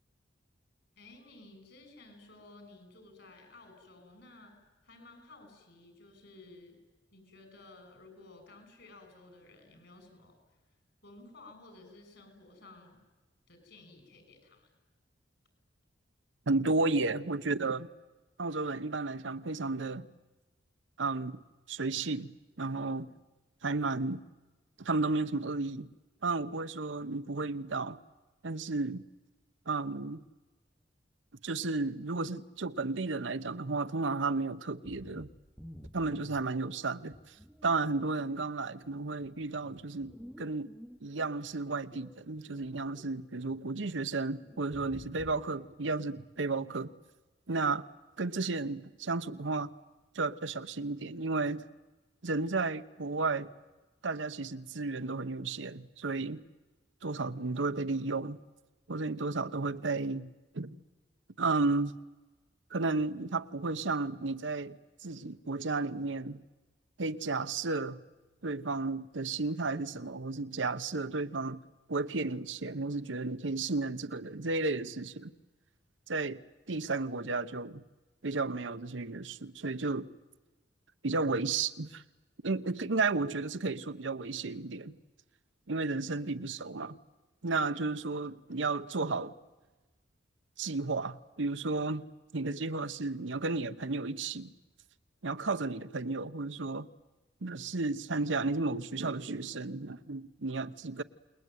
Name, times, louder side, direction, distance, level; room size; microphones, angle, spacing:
voice 1, 1.0-4.6 4.8-6.8 7.1-10.6 11.0-13.0 13.5-14.7, left 2 dB, 65° left, 7.4 m, -54 dB
voice 2, 16.5-17.9 18.4-20.1 21.0-21.4 21.7-23.1 23.6-24.2 24.8-25.9 26.2-28.0 28.4-29.0 29.7-30.2 31.4-35.3 35.9-37.3 37.6-40.1 40.4-40.7 41.0-46.9 47.5-47.8 48.2-49.7 50.1-51.7 52.2-53.5 54.0-56.4 57.0-58.4 58.9-60.3 60.5-60.8 61.4-62.0 62.7-66.4 67.0-68.0 68.4-71.6 71.9-75.3 76.1-76.4 76.7-77.8 78.2-80.1 81.0-82.0 82.4-85.0 85.7-87.0 87.4-89.3 90.6-92.1 92.3-94.5 95.2-96.9 97.4-101.0, right 3 dB, 85° right, 1.0 m, -33 dB
sound 1, 34.9-36.6 37.1-37.8 38.2-41.3 41.7-43.3 43.5-43.8 44.4-45.6 45.9-46.2, equal, ahead, 0.8 m, -52 dB
28.5 x 20.5 x 9.4 m
head